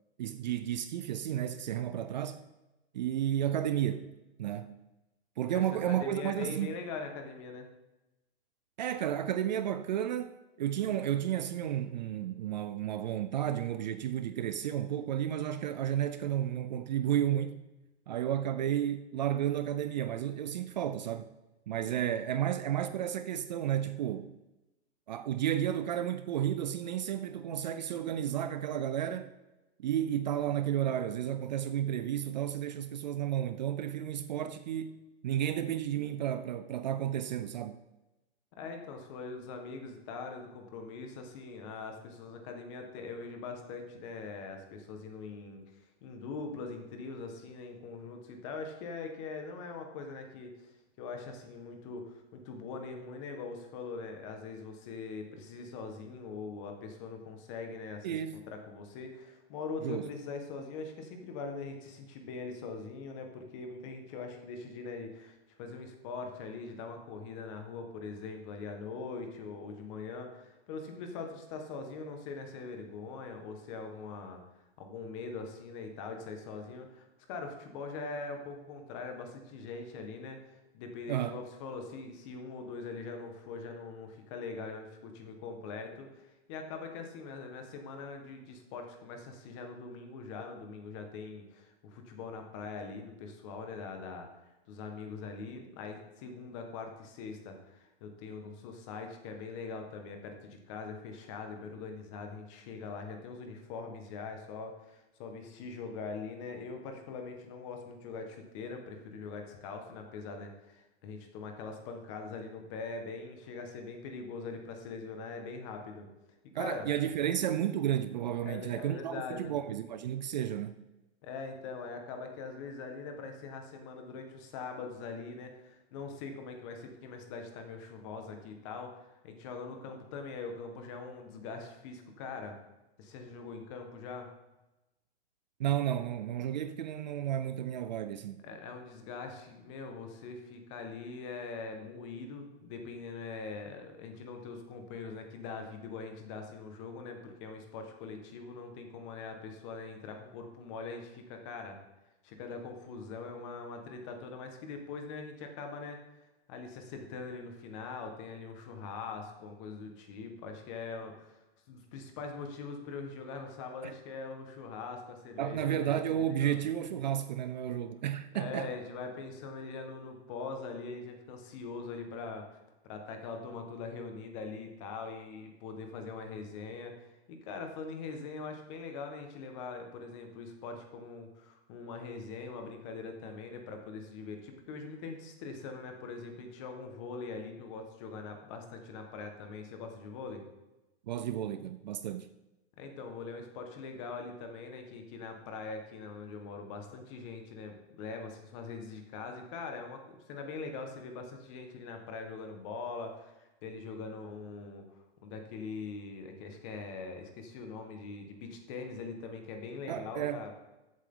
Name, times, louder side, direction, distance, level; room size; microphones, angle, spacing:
voice 1, 0.2-2.4 2.9-4.1 4.4-4.8 5.4-6.8 8.8-10.3 10.6-17.6 18.1-21.3 21.7-24.3 25.1-29.3 29.8-37.8 58.0-58.4 59.8-60.0 81.1-81.4 116.5-120.8 135.6-138.5 163.8-163.9 165.4-168.7 191.1-192.3 209.9-210.4, right 11 dB, 45° right, 0.5 m, -32 dB
voice 2, 5.5-7.7 38.6-74.4 74.8-94.3 94.7-116.1 116.5-116.9 118.4-119.5 121.2-132.6 133.0-134.3 138.4-151.8 152.2-156.0 156.5-161.4 161.7-166.6 168.3-172.5 172.8-190.4 192.8-204.8 205.2-210.5, left 4 dB, 30° left, 1.5 m, -42 dB
15.0 x 8.2 x 3.8 m
supercardioid pair, 170°, 32 cm